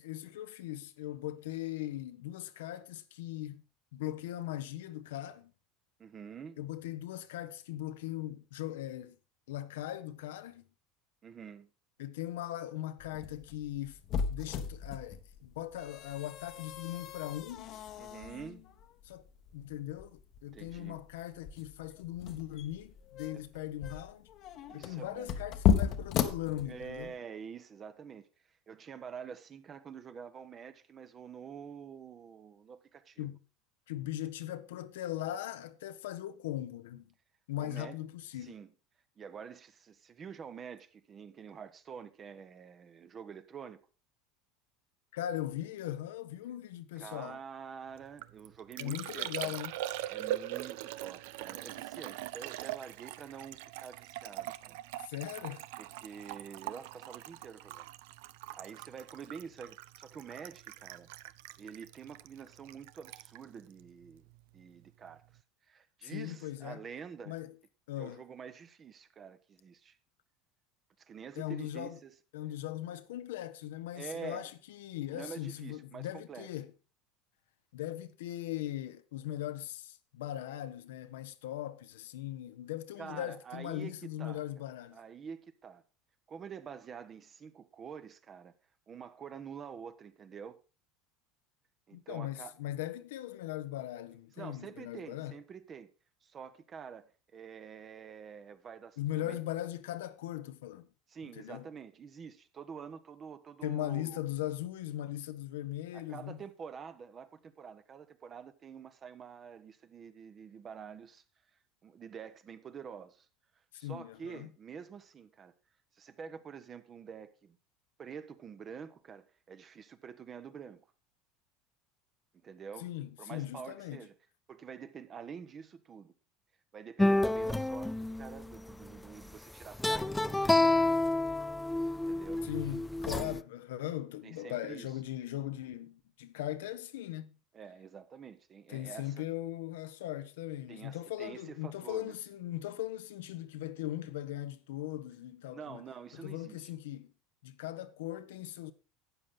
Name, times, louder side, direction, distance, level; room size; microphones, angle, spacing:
voice 1, 0.0-3.6 3.9-5.5 6.6-9.2 9.5-10.7 12.0-14.0 14.3-17.7 19.0-19.2 19.5-24.3 24.7-27.1 33.2-33.4 33.9-37.1 37.5-38.5 45.1-47.4 48.8-49.8 55.0-55.6 66.0-66.8 67.2-67.6 67.9-68.2 71.4-72.0 72.3-76.7 77.7-85.0 91.9-95.4 99.0-100.9 101.2-101.7 103.6-106.4 113.7-114.5 122.8-124.1 132.4-137.4 138.7-145.8 146.1-147.1 147.4-148.7, left 13 dB, 70° left, 0.8 m, -39 dB
voice 2, 6.0-6.6 11.2-11.7 18.0-18.6 20.5-21.0 24.7-25.3 26.7-28.3 28.7-33.3 37.6-38.0 38.4-38.7 39.2-43.8 47.0-49.5 50.1-54.8 55.8-57.9 58.5-61.1 61.6-64.3 64.5-65.2 65.7-67.3 68.0-70.0 71.0-72.1 73.9-74.5 75.1-76.5 83.0-84.4 84.9-85.8 86.3-88.5 88.9-90.6 91.9-92.5 94.4-95.9 96.2-99.4 101.1-104.2 105.9-111.2 111.8-113.3 113.8-115.5 115.9-117.6 118.0-120.8 122.4-122.9 123.2-124.1 124.5-126.1 126.7-130.9 131.9-132.5 134.2-134.9 137.5-139.2 140.7-142.1 145.5-146.6, right 7 dB, 35° right, 1.1 m, -47 dB
sound 1, 13.0-27.1, left 8 dB, 50° left, 1.1 m, -35 dB
Liquid, 48.0-64.6 64.9-65.4, right 14 dB, 65° right, 0.5 m, -42 dB
sound 2, 127.0-128.7 129.7-133.4, left 2 dB, 10° left, 0.5 m, -29 dB
12.5 x 8.7 x 3.7 m
figure-of-eight pair, 70°, 0 cm